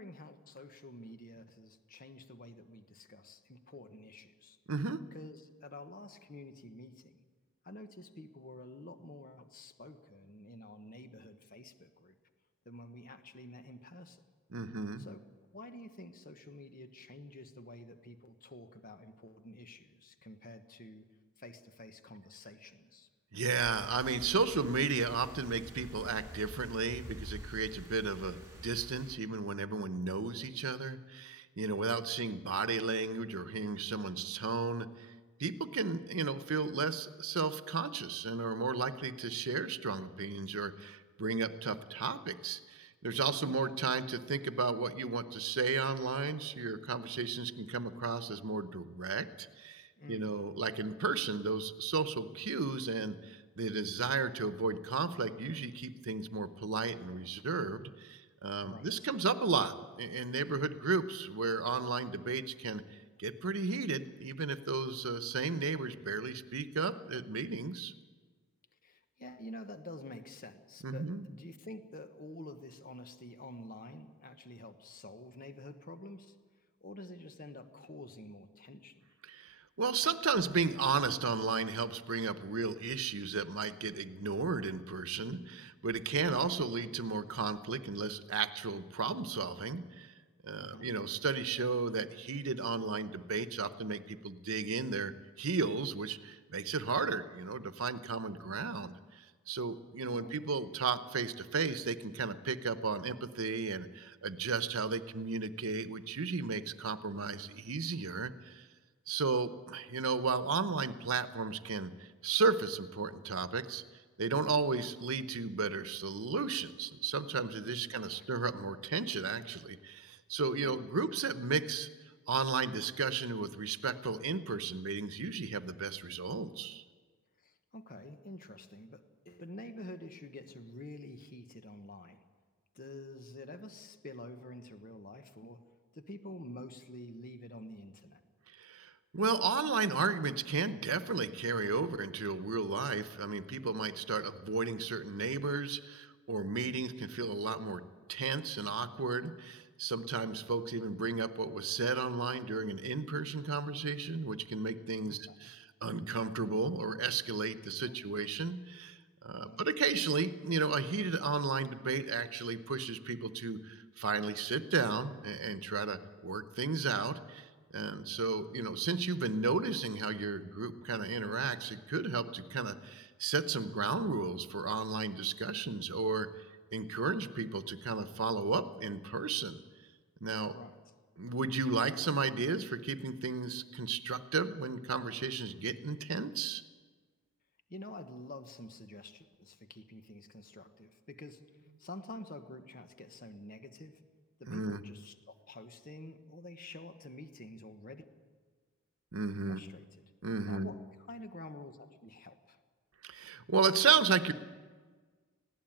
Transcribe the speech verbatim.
How social media has changed the way that we discuss important issues. Hmm. Because at our last community meeting, I noticed people were a lot more outspoken in our neighborhood Facebook group than when we actually met in person. So, Hmm. why do you think social media changes the way that people talk about important issues compared to face to face conversations? Yeah, I mean, social media often makes people act differently because it creates a bit of a distance, even when everyone knows each other. You know, without seeing body language or hearing someone's tone, people can, you know, feel less self conscious and are more likely to share strong opinions or bring up tough topics. There's also more time to think about what you want to say online, so your conversations can come across as more direct. You Mm. know, like in person, those social cues and the desire to avoid conflict usually keep things more polite and reserved. Um, Right. this comes up a lot in, in neighborhood groups where online debates can get pretty heated, even if those uh, same neighbors barely speak up at meetings. Yeah, you know, that does make sense. But do Hmm. you think that all of this honesty online actually helps solve neighborhood problems? Or does it just end up causing more tension? Well, sometimes being honest online helps bring up real issues that might get ignored in person, but it can also lead to more conflict and less actual problem solving. Uh, you know, studies show that heated online debates often make people dig in their heels, which makes it harder, you know, to find common ground. So, you know, when people talk face to face, they can kind of pick up on empathy and adjust how they communicate, which usually makes compromise easier. So, you know, while online platforms can surface important topics, they don't always lead to better solutions. Sometimes they just kind of stir up more tension, actually. So, you know, groups that mix online discussion with respectful in person meetings usually have the best results. Okay, interesting. But if a neighborhood issue gets really heated online, does it ever spill over into real life or do people mostly leave it on the internet? Well, online arguments can definitely carry over into real life. I mean, people might start avoiding certain neighbors, or meetings can feel a lot more tense and awkward. Sometimes folks even bring up what was said online during an in person conversation, which can make things Okay. uncomfortable or escalate the situation. Uh, but occasionally, you know, a heated online debate actually pushes people to finally sit down and, and try to work things out. And so, you know, since you've been noticing how your group kind of interacts, it could help to kind of set some ground rules for online discussions or encourage people to kind of follow up in person. Now, Right. would you like some ideas for keeping things constructive when conversations get intense? You know, I'd love some suggestions for keeping things constructive because sometimes our group chats get so negative that people Mm, just stop posting or they show up to meetings already mm-hmm, frustrated. Now, what mm-hmm. kind of ground rules actually help? Well, it sounds like you're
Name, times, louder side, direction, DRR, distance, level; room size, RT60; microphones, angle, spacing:
voice 1, 0.0-4.6 5.1-7.2 7.6-12.2 12.6-14.2 15.0-15.2 15.5-21.1 21.4-23.1 31.7-32.2 43.4-43.7 50.0-50.3 58.6-59.1 68.8-76.4 76.8-79.1 86.3-86.6 90.5-90.9 100.0-100.4 117.7-118.2 120.5-120.9 127.4-132.2 132.7-135.6 135.9-138.2 155.0-155.5 157.8-158.0 159.4-159.6 180.5-180.8 187.7-194.0 194.4-198.1 199.5-200.0 200.4-200.8 201.1-202.6, left 1 dB, 40° left, 9 dB, 1.3 m, -49 dB
voice 2, 4.7-5.0 14.5-15.0 23.3-35.1 35.4-62.8 63.2-67.9 70.8-71.3 79.2-90.1 90.4-98.9 99.5-108.6 109.1-113.8 114.2-121.9 122.3-126.8 138.6-147.8 148.1-176.3 176.7-179.6 180.2-180.6 181.2-186.6 194.5-194.8 199.1-199.6 200.2-200.7 203.0-204.3, right 4 dB, 80° right, 12 dB, 0.9 m, -34 dB
sound 1, 23.6-29.2, equal, 15° right, 3.2 m, -49 dB
19.5 x 16.5 x 9.0 m, 1.5 s
head